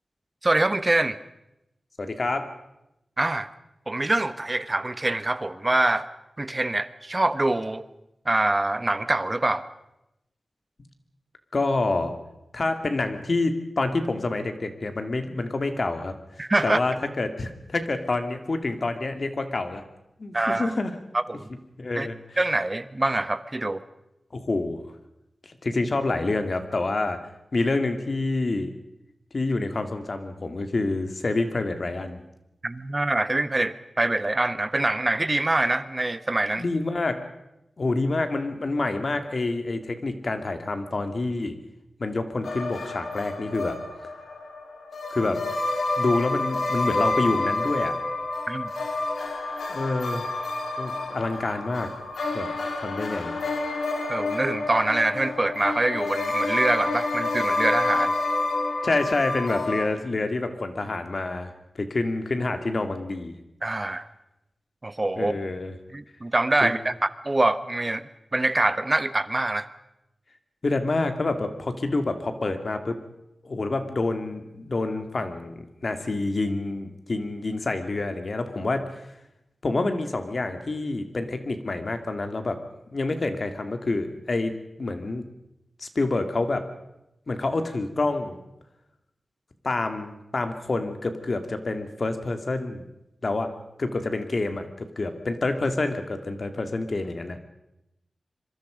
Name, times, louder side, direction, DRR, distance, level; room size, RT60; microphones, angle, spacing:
voice 1, 0.4-1.2 3.2-3.5 3.9-6.0 6.4-7.8 8.2-9.6 16.4-16.8 20.3-20.7 21.1-21.5 21.9-22.1 22.4-23.8 32.6-36.6 48.5-48.7 54.1-58.1 63.6-64.1 64.8-65.3 65.9-68.0 68.3-69.7, right 2 dB, 25° right, 13 dB, 1.1 m, -24 dB
voice 2, 2.0-2.5 11.5-12.1 12.5-16.1 16.6-19.8 20.2-20.9 21.8-22.2 24.3-24.8 25.5-27.2 27.5-28.7 29.3-32.2 36.6-37.2 37.8-41.6 42.0-43.8 45.1-45.4 46.0-48.0 49.7-50.2 50.8-51.9 52.3-52.5 52.8-53.3 58.8-61.5 61.8-63.3 65.2-65.7 66.6-66.7 70.6-73.0 73.4-78.8 79.6-82.6 82.9-84.5 84.8-85.3 85.8-86.6 87.3-88.4 89.6-92.8 93.2-93.5 93.8-97.4, left 2 dB, 50° left, 7 dB, 2.4 m, -27 dB
sound 1, 42.4-59.9, left 2 dB, 90° left, 3.2 m, -29 dB
25.5 x 23.5 x 5.2 m, 0.88 s
wide cardioid pair, 115°, 0 cm